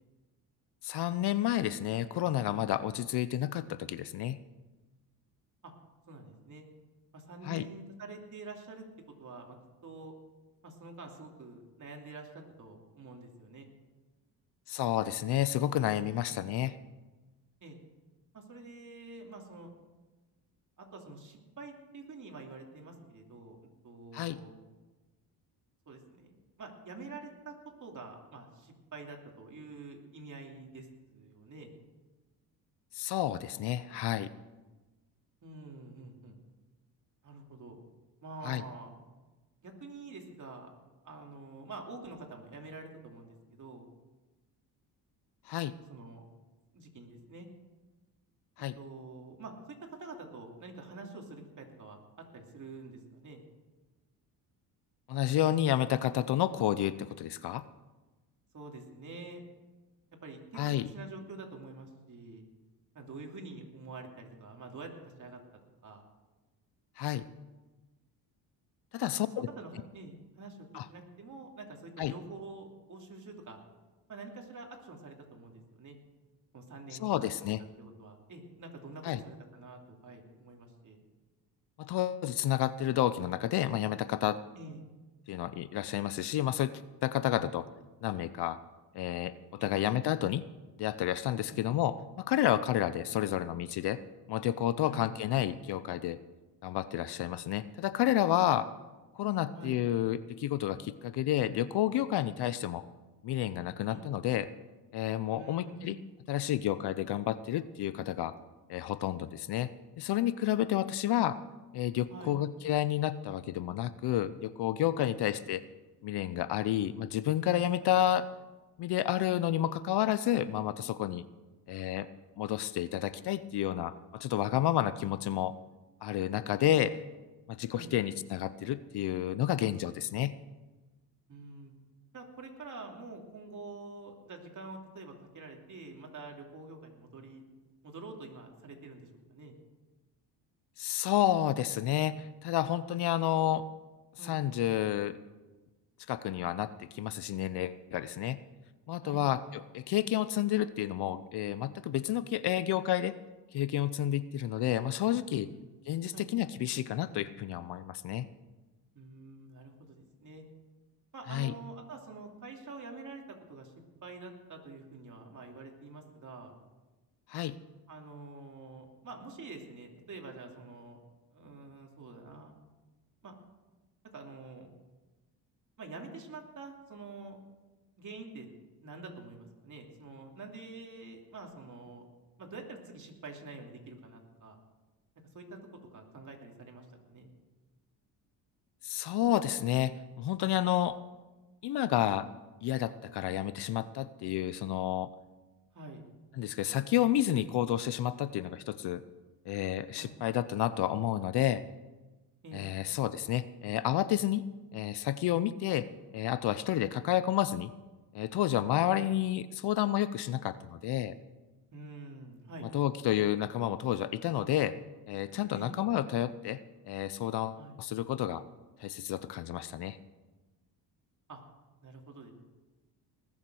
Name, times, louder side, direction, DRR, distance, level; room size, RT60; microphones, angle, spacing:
voice 1, 0.8-4.4 7.5-7.7 14.7-16.7 24.1-24.4 32.9-34.3 38.4-38.6 45.5-45.7 48.6-48.8 55.1-57.6 60.6-60.9 67.0-67.2 68.9-69.5 70.7-70.9 72.0-72.1 77.0-77.6 79.0-79.2 81.8-84.4 85.3-87.6 88.0-88.6 88.9-90.4 90.8-94.0 94.3-96.2 96.6-98.7 99.2-102.8 103.2-104.5 104.9-106.0 106.3-108.4 108.7-109.7 110.0-111.4 111.7-115.6 116.0-118.3 118.8-121.2 121.7-122.1 122.4-125.6 126.0-126.9 127.5-130.3 140.8-143.7 144.2-145.2 146.1-148.4 148.9-153.1 153.5-155.5 155.9-158.3 161.3-161.5 167.3-167.5 188.8-191.0 191.6-192.3 192.6-195.1 196.4-199.0 199.5-201.6 202.5-204.5 204.7-205.9 206.1-207.7 208.1-211.1 212.7-214.7 215.1-216.6 216.9-218.4 218.8-220.0, left 12 dB, 65° left, 16 dB, 0.7 m, -30 dB
voice 2, 6.1-6.6 7.1-8.9 9.2-9.6 9.8-10.1 10.6-13.7 16.2-16.5 17.6-17.8 18.3-19.7 20.8-23.6 23.8-24.5 25.9-27.5 27.8-31.7 35.4-36.4 37.2-37.8 38.2-38.9 39.6-40.7 41.0-43.9 45.9-46.2 46.7-47.5 48.8-49.5 49.9-52.0 52.3-53.4 58.5-59.4 60.2-62.4 62.9-64.9 65.2-65.4 65.8-66.0 69.0-69.1 69.6-73.6 74.1-76.0 76.5-77.3 77.8-81.0 84.5-84.9 87.2-87.5 89.6-89.7 91.5-91.6 94.8-95.3 99.5-99.8 103.9-104.0 105.3-106.0 112.1-112.4 115.0-115.2 117.8-118.0 126.6-126.7 127.7-127.9 131.3-131.7 132.1-137.4 137.8-139.5 144.2-144.4 149.0-149.3 155.3-155.7 156.1-156.3 158.9-160.4 161.1-163.7 164.0-166.5 167.9-171.0 171.3-172.5 173.2-173.3 174.1-174.7 175.8-177.4 178.0-178.5 178.8-182.1 182.4-184.6 185.3-185.6 185.9-187.3 195.7-196.0 200.0-200.1 202.4-202.7 209.0-209.2 211.7-212.7 215.5-215.8 217.5-217.8 221.3-221.4 221.8-222.3, right 3 dB, 40° right, 2 dB, 2.9 m, -47 dB
19.5 x 7.2 x 6.3 m, 1.2 s
supercardioid pair, 75°, 44 cm